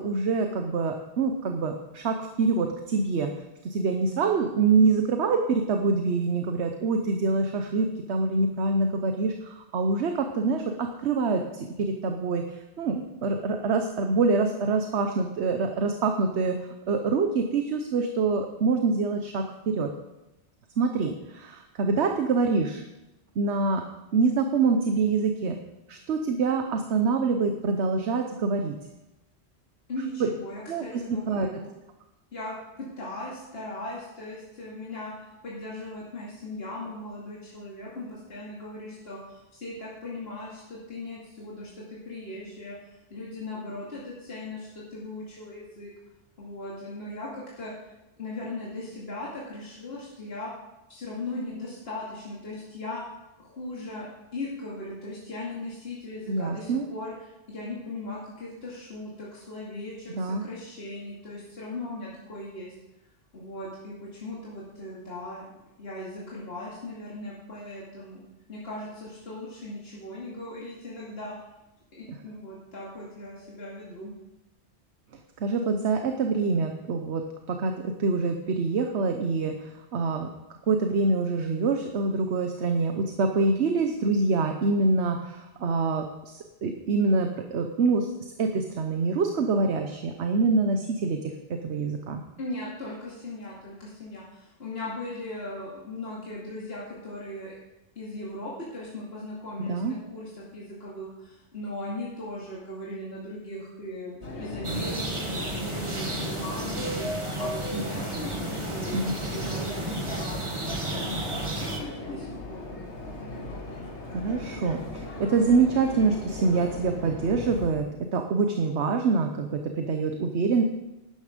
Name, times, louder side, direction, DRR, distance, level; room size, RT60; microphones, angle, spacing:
voice 1, 0.0-3.3 3.6-19.9 20.8-22.8 23.4-23.8 24.1-25.6 25.9-28.7 30.2-30.3 30.7-31.5 56.3-56.9 60.2-60.4 75.4-77.2 77.5-80.3 80.7-88.1 88.4-91.3 91.6-92.2 99.7-99.9 108.9-109.2 114.1-117.9 118.1-120.6, right 4 dB, 70° right, 5 dB, 1.1 m, -25 dB
voice 2, 29.9-31.7 32.3-42.8 43.1-45.9 46.4-47.7 48.2-50.5 50.9-53.0 53.4-62.7 63.3-65.4 65.8-68.2 68.5-71.4 71.9-74.1 92.4-97.5 98.0-111.3 111.7-112.9, left 1 dB, 60° left, -6 dB, 2.5 m, -38 dB
sound 1, 104.2-117.7, left 2 dB, 75° left, 2.0 m, -37 dB
sound 2, 104.6-111.8, right 2 dB, 25° right, 1.4 m, -33 dB
12.5 x 9.6 x 5.1 m, 1.0 s
omnidirectional pair, 1.2 m